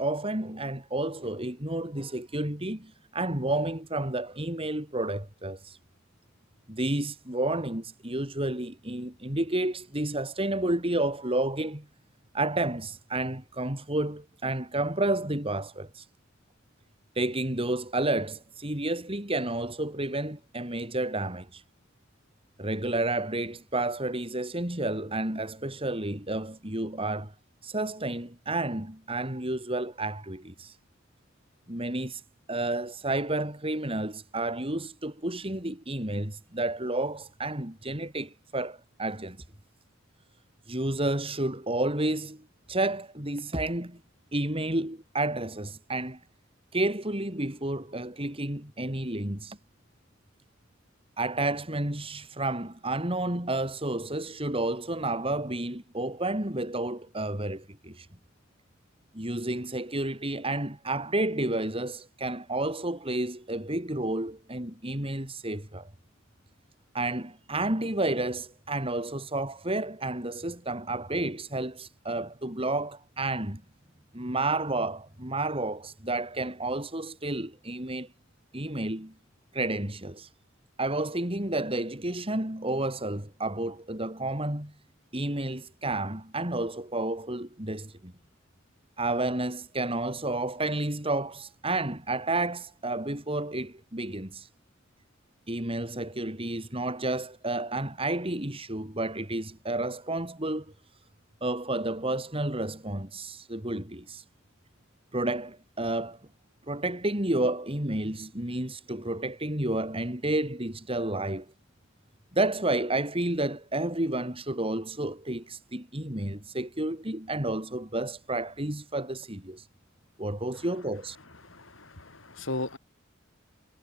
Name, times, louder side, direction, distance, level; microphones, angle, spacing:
voice 1, 0.0-5.8 6.7-11.9 12.3-16.1 17.1-21.6 22.6-27.3 27.6-30.8 31.7-32.2 32.5-39.4 40.7-44.0 44.3-46.2 46.7-49.6 51.2-58.1 59.1-65.9 66.9-73.6 74.1-78.1 78.5-79.1 79.5-80.3 80.8-84.7 85.1-88.1 89.0-94.5 95.5-100.7 101.4-104.2 105.1-106.2 106.7-111.5 112.3-119.7 120.2-121.2, right 2 dB, 30° right, 4.8 m, -31 dB
voice 2, 121.4-122.8, left 2 dB, 75° left, 5.3 m, -36 dB
head